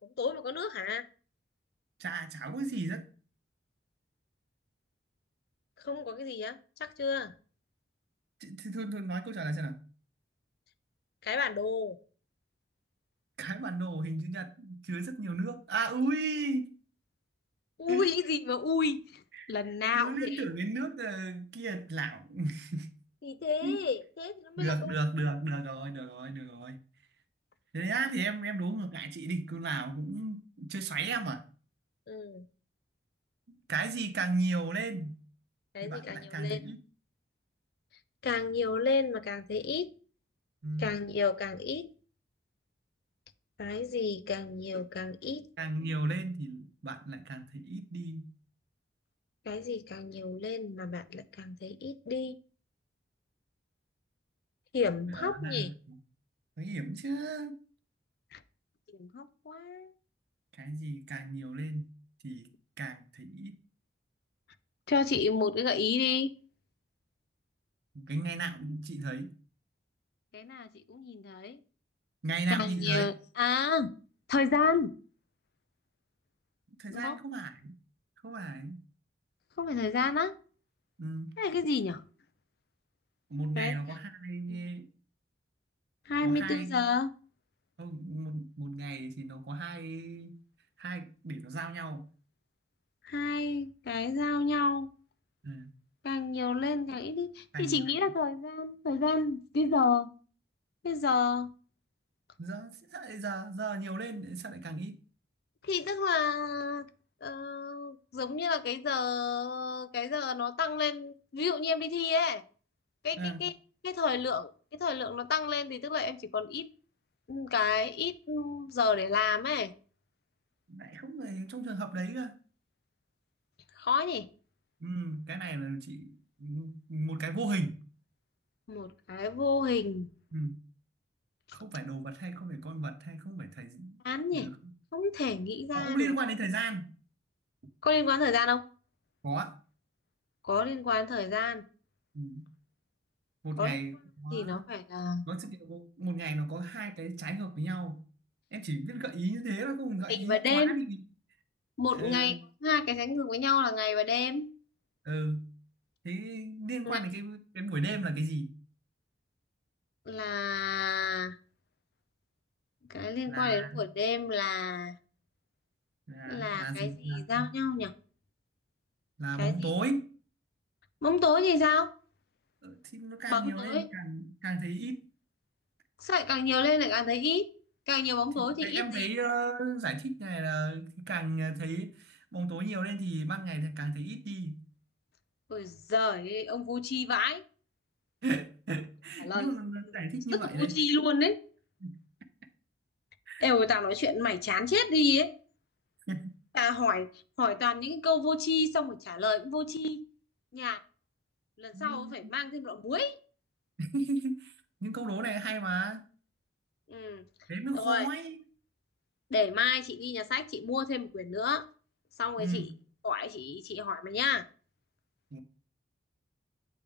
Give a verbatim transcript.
Cũng tối mà có nước hả? Chả chả có gì hết. Không có cái gì á? Chắc chưa? Thì, thì thôi, thôi nói câu trả lời xem nào. Cái bản đồ. Cái bản đồ hình chữ nhật chứa rất nhiều nước. À ui. Ui cái gì mà ui? Lần nào Cứ cũng liên thế. tưởng đến nước ờ, kia lão. Thì thế, thế thì nó mới là Được câu. được được được rồi, được rồi, được rồi. Thế á, thì em em đố ngược lại chị đi, câu nào cũng chơi xoáy em à. Ừ. Cái gì càng nhiều lên thì Cái gì bạn càng lại nhiều càng thấy ít. lên? Càng nhiều lên mà càng thấy ít. Ừ. Càng nhiều càng ít. Cái gì càng nhiều càng ít? Càng nhiều lên thì bạn lại càng thấy ít đi. Cái gì càng nhiều lên mà bạn lại càng thấy ít đi? Hiểm À, hóc nhỉ? nguy hiểm chứ. Hiểm hóc quá. Cái gì càng nhiều lên thì càng thấy ít. Cho chị một cái gợi ý đi. Cái ngày nào chị thấy. Cái nào chị cũng nhìn thấy. Ngày nào Càng chị thấy. nhiều à? Thời gian. Thời Đúng gian không? không phải. Không phải. Không phải thời gian á? Ừ. Cái này cái gì nhỉ? Một ngày Cái nó có hai. Hai Có mươi bốn hai. giờ. Không, một, một ngày thì nó có hai. Hai để nó giao nhau. Hai cái giao nhau. Ừ. Càng nhiều lên càng ít đi. Thì Càng chỉ nhiều nghĩ là lên. thời gian. Thời gian cái giờ. Cái giờ. Giờ sao lại giờ giờ nhiều lên sao lại càng ít? Thì tức là ờ, giống như là cái giờ. Cái giờ nó tăng lên. Ví dụ như em đi thi ấy. Cái cái À, cái cái thời lượng. Cái thời lượng nó tăng lên thì tức là em chỉ còn ít. Cái ít giờ để làm ấy. lại không phải trong trường hợp đấy cơ. Khó nhỉ? Ừ, cái này là chị. Một cái vô hình. Một cái vô hình. Ừ. Không phải đồ vật hay không phải con vật hay không phải thời. Án nhỉ? Không thể nghĩ Nó ra không liên được. quan đến thời gian. Có liên quan thời gian không? Có. Có liên quan thời gian. Ừ. Một Có liên ngày quan thì nó. nó phải là Nó sẽ kiểu một ngày nó có hai cái trái ngược với nhau. Em chỉ biết gợi ý như thế thôi, không gợi ngày và ý quá đêm. đi. Một Ừ. ngày có hai cái trái ngược với nhau là ngày và đêm. Ừ. Thế liên quan đến cái cái buổi đêm là cái gì? Là cái liên quan đến Là buổi đêm là là là là cái gì? gì Là, giao nhau nhỉ? là Cái bóng gì? tối. Bóng tối thì sao? Ừ, thì nó càng Bóng nhiều lên tối càng càng thấy ít. sao lại càng nhiều lên lại càng thấy ít? Càng nhiều bóng Thì tối thì thấy- ít em thấy gì? ờ, giải thích này là càng thấy bóng tối nhiều lên thì ban ngày thì càng thấy ít đi. Ôi giời, ông vô tri vãi. Trả lời Nhưng mà nó giải thích như rất là vậy vô đấy. tri luôn đấy. Eo ơi, tao nói chuyện mày chán chết đi ấy. Ta hỏi hỏi toàn những cái câu vô tri xong rồi trả lời cũng vô tri. Nhạt. Lần sau phải mang thêm lọ muối. Những câu đố này hay mà. Ừ. Thế nó khó Rồi, ấy. để mai chị đi nhà sách chị mua thêm một quyển nữa. Xong rồi Ừ. chị gọi chị chị hỏi mày nha. Ừ.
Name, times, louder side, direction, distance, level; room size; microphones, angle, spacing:
voice 1, 0.2-1.0 5.8-7.3 11.2-12.0 17.8-19.0 19.5-20.4 23.2-24.9 32.1-32.5 35.7-36.6 38.2-39.9 40.8-41.9 43.6-45.4 49.5-52.3 54.7-55.7 58.3-58.4 59.0-59.9 64.9-66.3 70.3-71.6 72.5-73.9 74.3-74.9 76.9-77.2 79.6-80.3 81.4-82.0 83.6-83.7 84.5-84.6 86.1-87.1 93.0-94.9 96.0-100.1 100.8-101.5 105.6-106.9 107.2-112.4 113.0-113.5 113.8-116.7 117.3-119.7 123.8-124.3 128.7-130.1 134.0-134.5 134.9-136.1 137.8-138.6 140.4-141.6 143.6-143.8 144.3-145.3 150.1-150.8 151.8-152.3 152.6-154.5 156.9-157.0 160.1-161.4 162.9-165.0 166.3-167.9 169.4-169.5 171.0-171.9 173.3-173.9 176.0-177.5 177.9-179.1 185.5-187.4 189.2-189.5 190.3-191.4 193.4-195.3 196.5-197.1 197.4-200.0 200.5-200.8 201.6-203.2 206.9-207.2 207.7-208.1 209.3-211.6 212.2-212.7 213.0-214.4, left 5 dB, 60° left, 0.4 m, -30 dB
voice 2, 2.0-3.0 8.4-9.8 13.4-16.7 17.9-18.1 19.3-19.5 19.9-22.9 23.6-23.7 24.6-26.8 27.7-31.4 33.7-35.2 35.8-36.8 40.6-41.0 45.6-48.3 55.1-56.0 56.6-57.5 60.6-61.9 62.2-62.5 62.8-63.6 67.9-69.3 72.2-73.1 76.8-77.7 78.2-78.8 81.0-81.3 83.3-84.9 86.2-86.9 87.8-90.4 90.8-92.1 95.4-95.7 97.5-97.9 102.4-105.0 113.2-113.4 120.7-122.4 124.8-127.8 130.3-130.6 131.5-134.0 134.3-134.7 135.7-136.9 139.2-139.5 142.1-142.4 143.4-144.6 145.3-148.0 148.5-151.0 151.9-152.3 155.0-155.5 156.0-158.5 163.3-163.9 166.1-167.5 169.2-170.0 172.6-175.0 178.4-184.6 188.2-190.7 191.8-192.0 193.3-193.5 196.1-196.3 201.7-202.1 203.8-204.5 204.8-206.0 207.5-208.4 212.4-212.7 215.3-215.4, right 3 dB, 60° right, 0.6 m, -35 dB
8.5 x 3.5 x 3.4 m
head